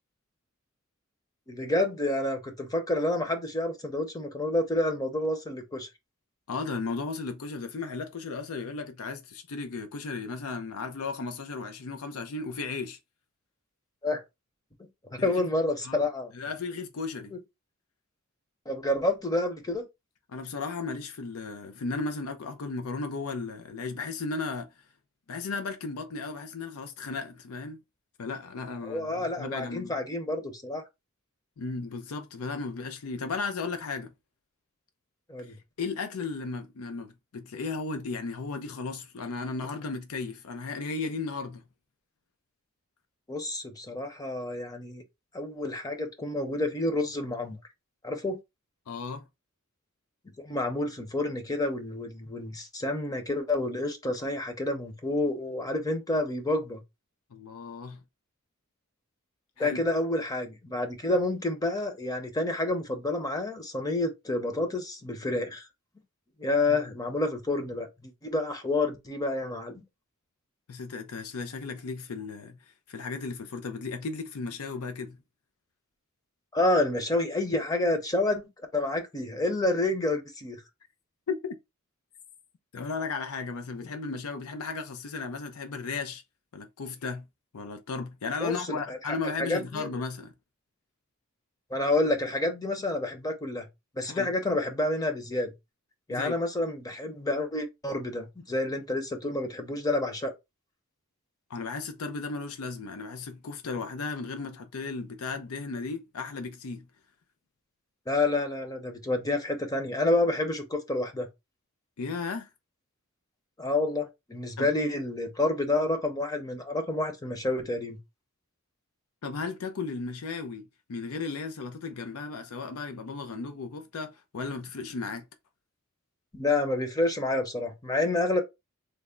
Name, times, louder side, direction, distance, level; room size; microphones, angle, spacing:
voice 1, 1.5-5.9 14.0-14.2 15.1-16.3 18.7-19.9 28.8-30.8 35.3-35.6 43.3-45.0 45.3-47.6 48.0-48.4 50.4-56.8 59.6-65.7 66.4-69.8 76.5-80.6 88.4-89.2 89.5-89.9 91.7-93.7 94.0-95.5 96.1-100.3 108.1-111.3 113.6-118.0 126.3-128.4, left 2 dB, 15° left, 0.6 m, -29 dB
voice 2, 6.5-13.0 15.2-15.5 15.8-16.1 16.3-17.3 20.3-24.7 25.3-27.8 28.2-30.0 31.6-34.1 35.8-41.6 48.9-49.2 57.3-58.0 59.6-59.8 66.7-66.9 70.7-72.6 72.9-75.2 81.3-81.6 82.7-86.2 86.5-87.3 87.5-90.3 94.1-94.3 96.1-96.3 101.5-106.9 112.0-112.5 114.6-114.7 119.2-125.3, left 4 dB, 85° left, 0.5 m, -35 dB
3.4 x 2.1 x 3.6 m
head